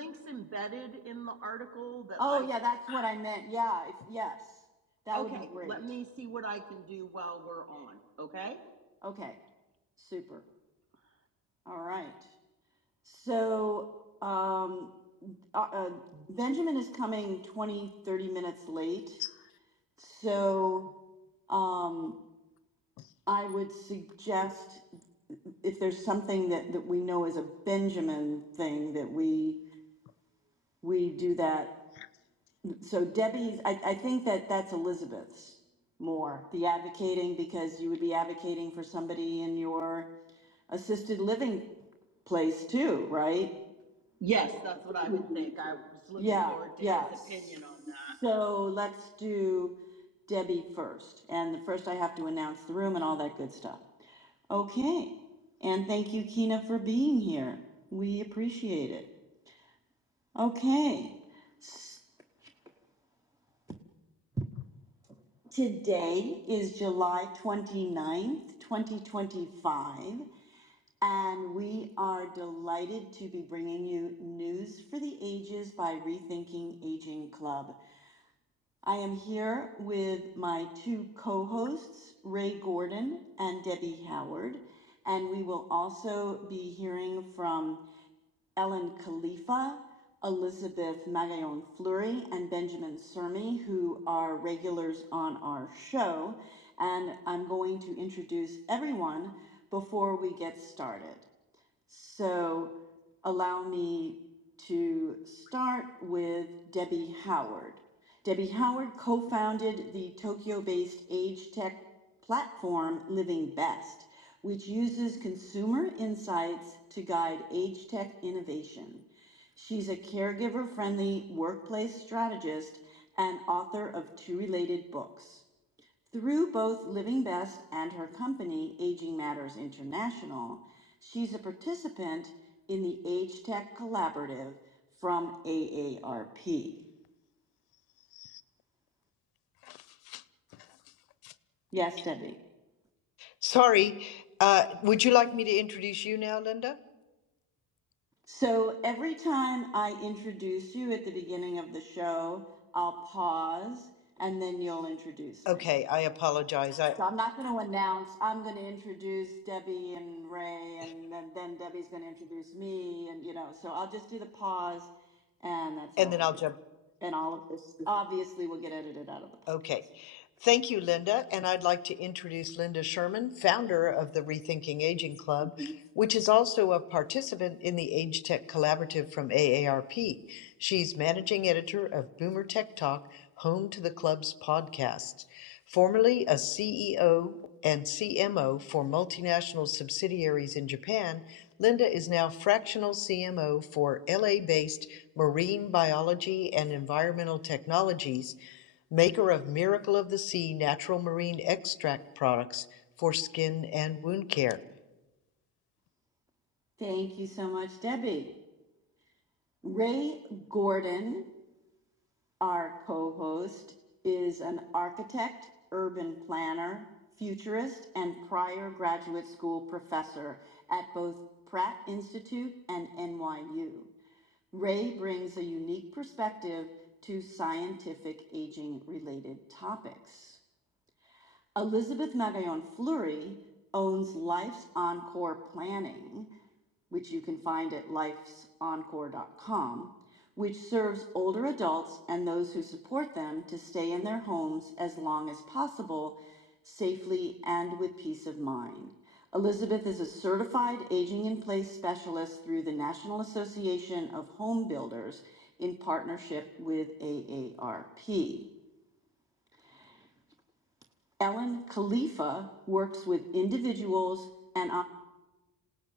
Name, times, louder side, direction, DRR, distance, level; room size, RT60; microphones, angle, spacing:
voice 1, 0.0-2.5 5.1-8.6 44.2-47.0 47.3-48.2, right 4 dB, 40° right, 6 dB, 1.8 m, -38 dB
voice 2, 2.2-4.6 5.1-5.7 9.0-9.4 10.0-10.4 11.7-12.3 13.0-13.9 14.2-14.9 15.2-19.2 20.0-20.9 21.5-22.1 23.3-24.8 25.3-29.6 30.8-31.7 32.6-35.6 36.0-40.1 40.3-41.6 42.3-43.5 45.1-45.7 46.2-47.6 47.9-49.7 50.3-55.1 55.6-57.6 57.9-59.1 59.5-59.7 60.3-62.0 62.4-62.5 63.7-63.8 64.4-64.5 65.5-70.8 71.0-78.2 78.9-88.1 88.6-89.8 90.2-101.2 101.9-102.7 103.2-104.1 104.6-107.7 108.0-111.8 112.2-125.4 126.1-132.3 132.7-134.5 135.0-136.8 141.7-142.4 148.3-152.4 152.7-153.9 154.2-155.5 157.0-164.9 165.4-166.2 167.0-169.3 175.4-175.8 206.8-208.3 209.6-211.3 212.4-213.6 214.0-215.3 215.7-216.9 217.2-221.2 221.5-223.8 224.5-226.7 227.0-230.4 231.0-233.4 233.7-236.3 236.9-258.5 259.6-260.1 261.2-264.3 264.5-264.8, equal, 10° right, 5 dB, 1.1 m, -34 dB
voice 3, 143.2-146.8 155.5-157.0 160.8-160.9 166.0-166.6 169.5-198.6 198.9-202.7 203.0-204.6, left 15 dB, 80° left, 19 dB, 1.0 m, -29 dB
27.0 x 18.0 x 9.2 m, 1.1 s
cardioid pair, 145°, 37 cm